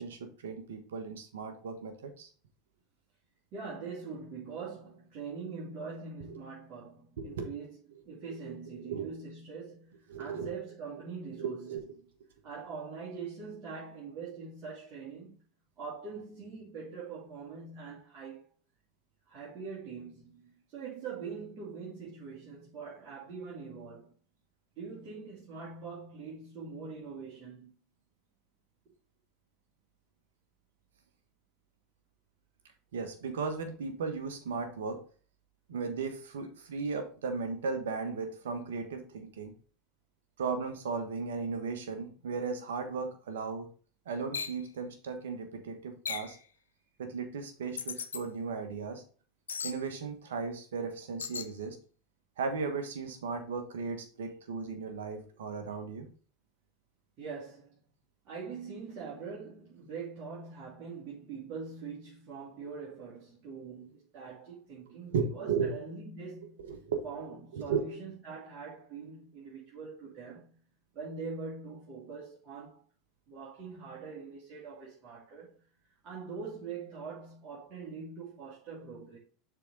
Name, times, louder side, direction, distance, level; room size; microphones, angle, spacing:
voice 1, 0.0-2.3 7.2-7.5 8.3-9.2 10.1-10.5 11.4-11.8 32.9-35.0 35.7-39.5 40.4-43.7 44.1-46.4 47.0-49.0 49.6-51.8 52.4-56.1 65.1-65.7 66.6-67.0 67.5-67.9, right 5 dB, 75° right, 1.2 m, -36 dB
voice 2, 3.5-11.8 12.4-15.4 15.8-18.4 19.3-24.1 24.8-27.7 57.2-57.8 58.2-66.7 67.0-70.6 70.9-72.8 73.3-75.7 76.0-79.2, right 5 dB, 45° right, 2.7 m, -43 dB
sound 1, 44.3-44.6 46.1-46.4 47.8-48.2 49.5-49.8 51.2-51.5, left 6 dB, 85° left, 0.5 m, -37 dB
6.5 x 3.9 x 4.9 m
hypercardioid pair, 85°, 0 cm